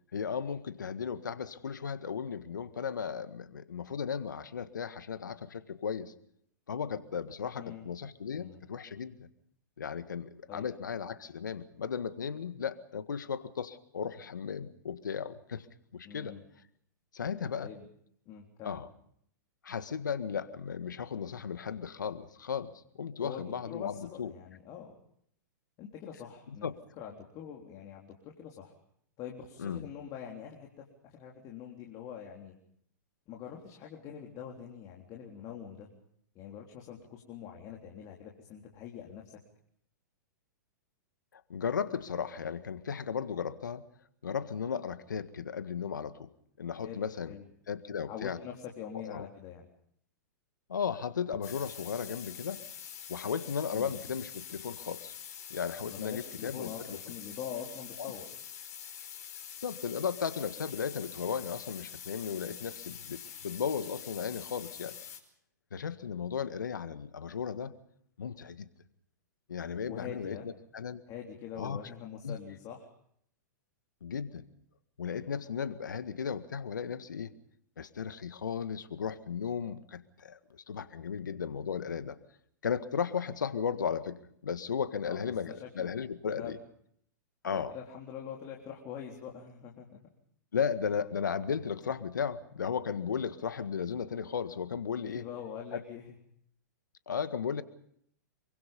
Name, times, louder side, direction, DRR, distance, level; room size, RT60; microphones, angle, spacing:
voice 1, 0.1-6.1 6.7-9.3 9.8-15.7 15.9-16.4 17.1-17.7 18.6-18.9 19.6-24.3 26.6-26.7 29.6-29.9 41.3-43.8 44.2-46.3 46.6-47.3 47.7-48.4 49.0-49.2 50.7-52.6 53.1-55.1 55.5-56.7 58.0-58.1 59.6-65.0 65.7-67.7 68.2-68.7 69.5-71.0 71.6-71.8 72.2-72.4 74.0-74.4 75.0-77.3 77.8-82.2 82.6-86.6 87.4-87.7 90.5-95.2 95.7-95.8 97.1-97.6, left 7 dB, 80° left, 12 dB, 1.8 m, -35 dB
voice 2, 7.6-7.9 8.3-8.6 10.5-10.7 16.0-16.4 17.6-17.9 18.3-18.8 23.2-24.9 25.8-26.7 27.0-28.7 29.2-30.8 31.1-32.5 33.3-35.9 36.4-39.4 46.8-47.4 48.1-49.7 53.7-53.9 55.9-58.3 69.8-70.5 71.1-72.9 85.1-85.9 86.4-86.6 87.4-90.0 95.0-96.1, left 8 dB, 35° left, 0 dB, 3.9 m, -44 dB
sound 1, 51.4-65.2, left 9 dB, 55° left, 5.2 m, -45 dB
27.0 x 24.0 x 5.4 m, 0.68 s
hypercardioid pair, 110°, 10 cm